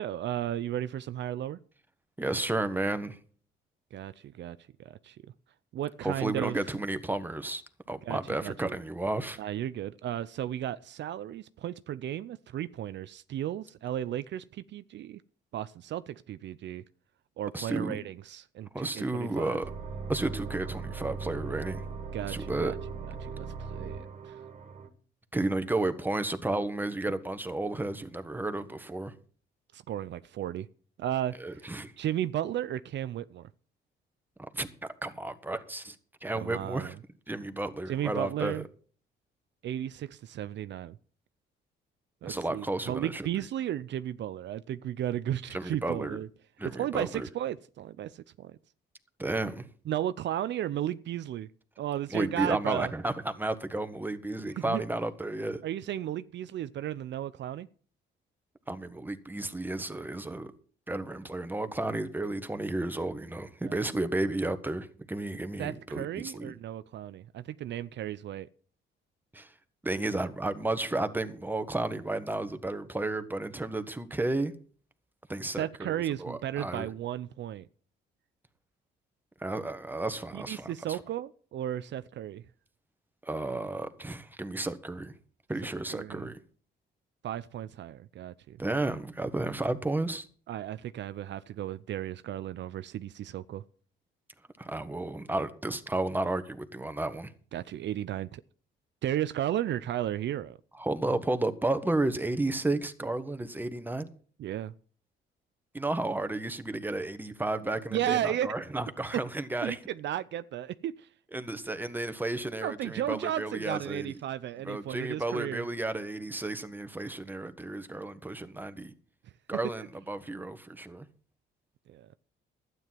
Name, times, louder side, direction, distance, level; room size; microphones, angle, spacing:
voice 1, 0.0-1.6 3.9-5.2 5.7-6.6 8.0-8.7 9.4-15.2 15.5-16.8 17.4-19.6 22.1-22.8 23.0-24.4 29.7-30.7 31.0-31.7 32.0-33.5 36.3-37.0 37.9-38.6 39.6-41.0 42.2-46.3 46.6-48.6 49.9-51.5 51.8-52.9 54.5-54.8 55.6-57.7 63.6-63.8 65.6-68.5 75.6-77.7 80.3-82.4 85.9-86.3 87.2-88.6 90.5-93.6 97.5-98.4 99.0-100.6 104.4-104.7 107.9-108.6 109.6-111.1 112.6-115.6 121.9-122.1, right 12 dB, 65° right, 0.5 m, -34 dB
voice 2, 2.2-3.2 6.0-7.6 7.9-9.4 17.5-18.0 18.7-19.7 20.1-21.8 22.3-22.7 25.3-29.1 31.4-31.9 34.5-34.7 35.0-35.9 36.2-36.9 37.3-38.6 42.2-43.3 45.5-46.2 46.6-47.3 49.2-49.7 52.1-55.6 58.7-60.5 60.9-66.5 69.3-69.5 69.8-74.5 75.3-76.9 79.4-80.7 83.2-85.1 85.5-86.4 88.6-90.3 94.6-97.3 100.8-104.1 105.7-109.8 111.3-114.2 114.6-118.9 119.5-121.0, right 2 dB, 10° right, 1.4 m, -32 dB
sound 1, 19.6-24.9, right 5 dB, 40° right, 2.1 m, -38 dB
12.0 x 9.4 x 5.9 m
cardioid pair, 90°, 20 cm